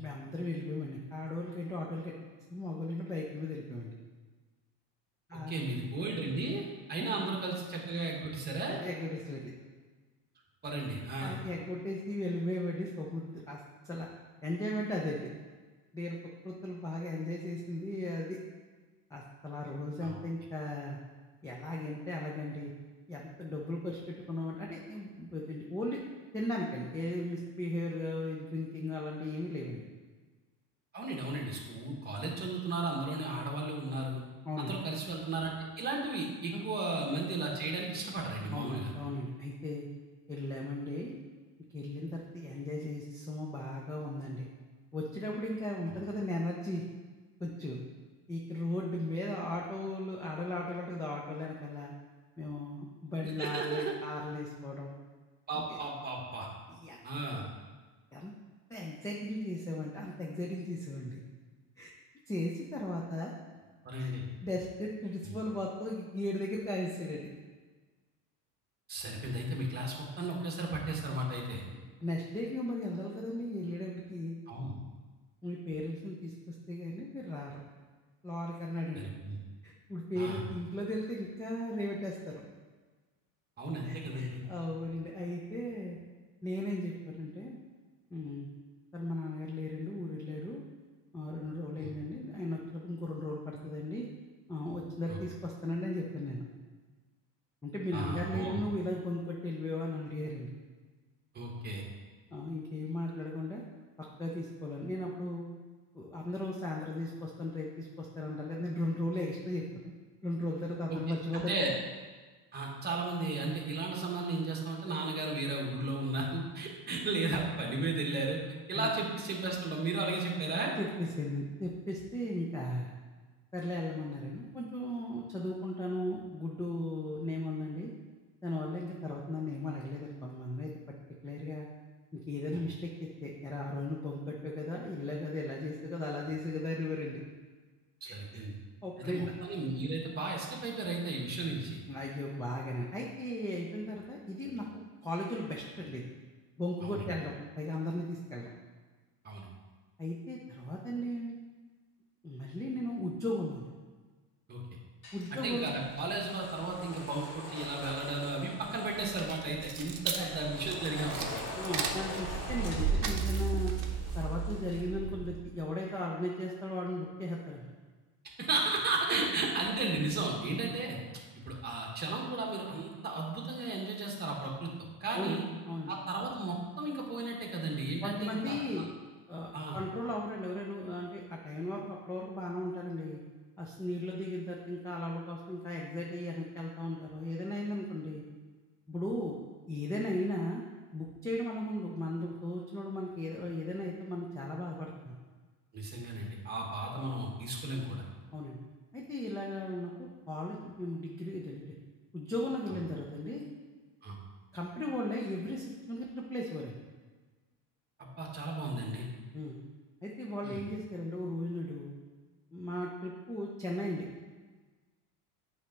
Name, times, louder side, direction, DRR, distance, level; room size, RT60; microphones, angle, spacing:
voice 1, 0.0-2.1 2.5-3.9 5.3-5.6 7.0-7.1 8.8-9.5 11.2-13.6 13.8-14.1 14.4-15.3 15.9-16.2 16.4-18.4 19.1-21.0 21.4-22.7 23.1-26.0 26.3-29.8 34.5-34.7 36.5-36.7 38.5-39.9 40.3-41.2 41.7-44.5 44.9-46.8 47.4-47.8 48.3-51.9 52.4-55.0 55.5-55.8 56.7-57.0 57.3-57.5 58.1-58.3 58.7-61.2 61.8-61.9 62.3-63.3 64.0-64.1 64.4-67.3 72.0-74.4 75.4-77.6 78.2-79.1 79.6-82.4 83.8-86.0 86.4-87.6 88.1-88.5 88.9-90.6 91.1-94.1 94.5-96.4 97.6-100.5 102.3-103.6 104.2-105.5 105.9-109.9 110.2-111.7 118.7-118.9 120.8-122.9 123.5-127.9 128.4-130.7 131.2-131.7 132.1-137.2 138.0-138.1 138.8-139.3 141.9-146.0 146.6-148.5 150.0-151.4 152.2-153.7 155.1-155.7 160.1-160.3 161.6-163.7 164.2-167.7 175.1-175.9 178.0-178.9 179.3-183.2 183.6-188.2 188.9-189.4 189.7-190.6 190.9-195.1 198.3-198.6 198.9-201.7 202.1-203.5 204.5-206.8 209.3-209.6 210.0-211.9 212.5-214.1, left 1 dB, 10° left, -2 dB, 0.4 m, -37 dB
voice 2, 5.3-8.8 10.6-11.4 20.0-20.2 30.9-34.2 34.6-38.9 45.9-46.0 53.2-53.9 55.5-56.5 57.0-57.5 63.8-64.2 65.2-65.3 68.9-71.6 74.5-74.7 78.9-79.4 80.2-80.4 83.6-84.4 91.8-91.9 95.1-95.2 97.9-98.6 101.3-101.8 110.9-111.0 111.3-111.7 112.5-118.4 118.7-120.7 138.0-138.5 139.0-141.8 146.8-147.0 149.2-149.5 154.5-154.6 155.3-161.4 168.2-171.0 171.3-174.7 175.0-175.4 175.9-178.6 179.5-179.8 195.7-198.0 204.0-204.2 208.0-209.1 210.4-210.6, right 2 dB, 20° right, 0 dB, 1.2 m, -35 dB
sound 1, 155.0-159.3 159.8-164.8, left 2 dB, 55° left, 2.0 m, -44 dB
sound 2, 158.9-165.5, right 5 dB, 45° right, 0.8 m, -34 dB
8.3 x 3.4 x 5.1 m, 1.3 s
cardioid pair, 140°, 45 cm